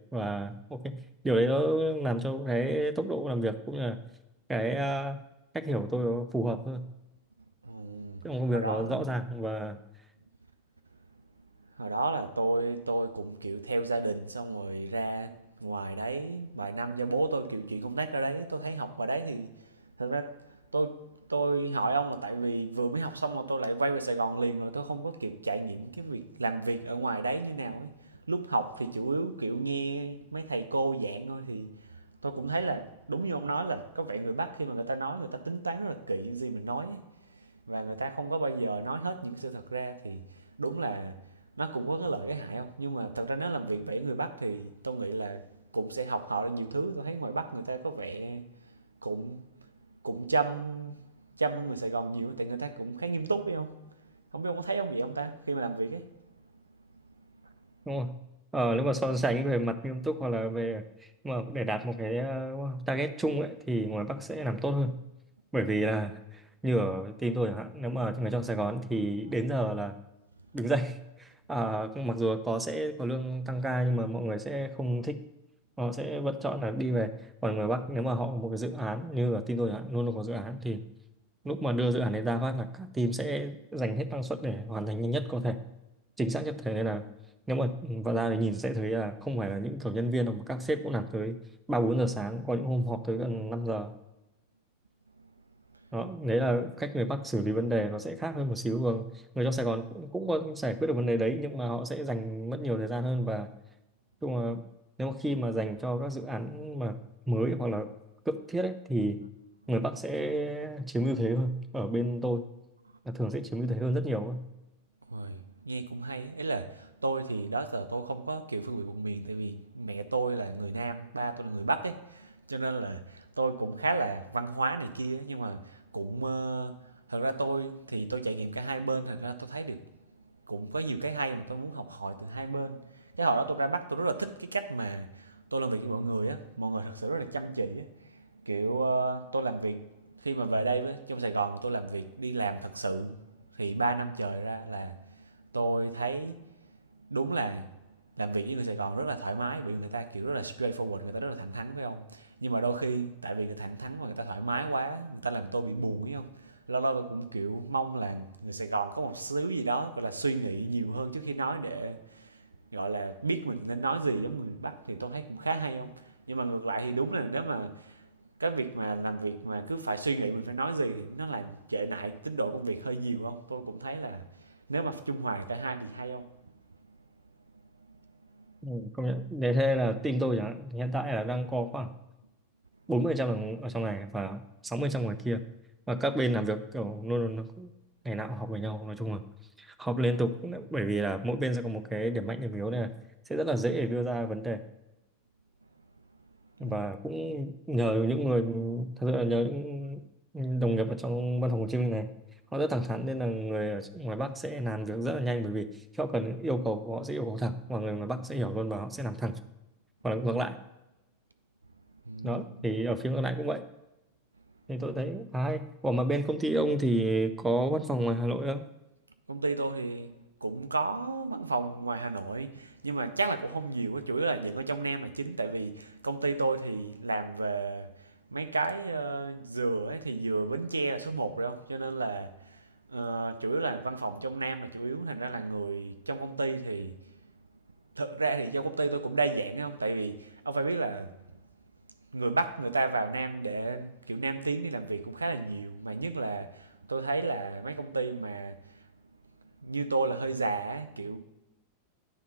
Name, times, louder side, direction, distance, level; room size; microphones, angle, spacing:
voice 1, 0.1-4.0 4.5-5.2 5.5-6.9 8.2-9.8 57.9-58.1 58.5-60.8 61.2-65.0 65.5-70.0 70.5-75.2 75.8-77.1 77.4-80.8 81.4-85.6 86.2-87.0 87.5-91.4 91.7-93.9 95.9-99.1 99.3-103.5 104.2-104.6 105.0-107.0 107.3-107.9 108.3-109.2 109.7-112.4 113.1-114.5 178.6-181.9 182.9-185.4 185.9-187.7 188.0-189.2 189.6-192.9 193.3-194.6 196.6-200.1 200.3-202.1 202.5-205.7 205.9-209.3 210.0-210.6 212.2-213.6 214.7-218.7, right 1 dB, 10° right, 0.5 m, -30 dB
voice 2, 7.6-8.2 8.5-9.0 11.8-15.3 15.6-19.5 20.0-21.0 21.3-27.9 28.3-37.1 37.7-40.2 40.6-41.1 41.6-45.4 45.7-48.4 49.0-49.4 50.0-51.0 51.4-53.7 54.3-56.1 115.1-129.8 130.5-137.9 138.1-139.8 140.1-143.2 143.5-146.4 147.1-147.7 148.2-162.5 162.7-168.1 168.4-174.2 174.7-176.3 178.4-178.5 196.6-196.8 212.1-212.4 219.3-220.1 220.4-227.9 228.3-236.9 237.9-241.1 242.1-248.6 249.6-251.2, right 3 dB, 80° right, 0.4 m, -32 dB
9.8 x 3.7 x 5.5 m
figure-of-eight pair, 90°, 0 cm